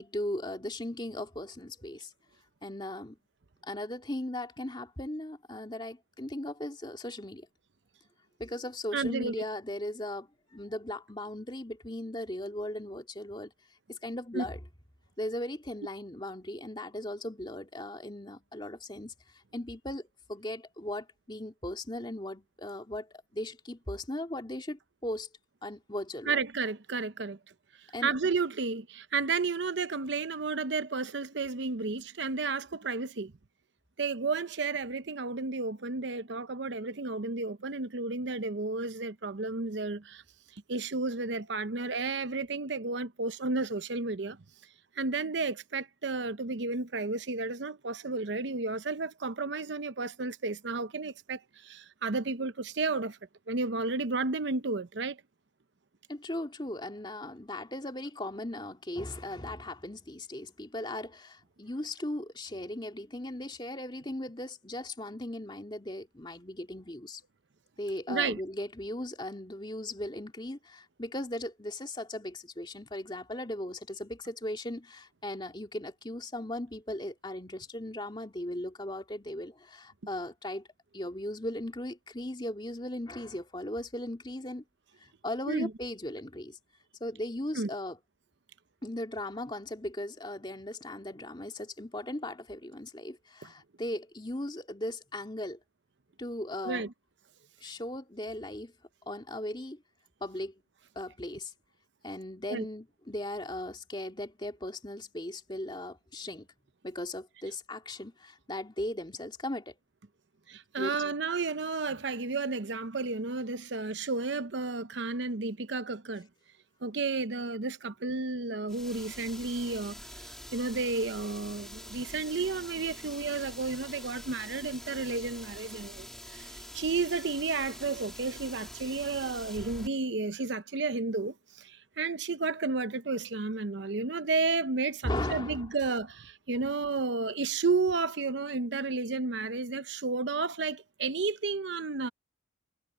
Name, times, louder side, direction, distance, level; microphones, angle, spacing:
voice 1, 0.0-2.1 2.6-3.2 3.6-7.5 8.4-13.5 13.9-14.6 15.2-25.3 25.6-26.4 27.9-28.1 56.1-67.2 67.8-80.7 80.9-84.6 85.0-86.6 87.0-88.0 88.8-95.6 96.2-96.9 97.6-98.7 99.1-99.8 100.2-100.5 101.0-101.5 102.0-106.5 106.8-109.7 110.8-111.0 135.0-135.7, left 1 dB, 25° left, 2.6 m, -38 dB
voice 2, 8.9-9.4 14.3-14.4 26.3-27.4 28.0-33.3 34.0-40.2 40.7-44.4 45.0-53.2 53.5-55.2 68.1-68.4 85.5-85.7 87.5-87.7 96.6-96.9 102.5-102.6 110.5-116.3 116.8-142.1, right 3 dB, 75° right, 0.8 m, -32 dB
sound 1, 118.7-129.9, left 1 dB, 5° left, 1.4 m, -46 dB
head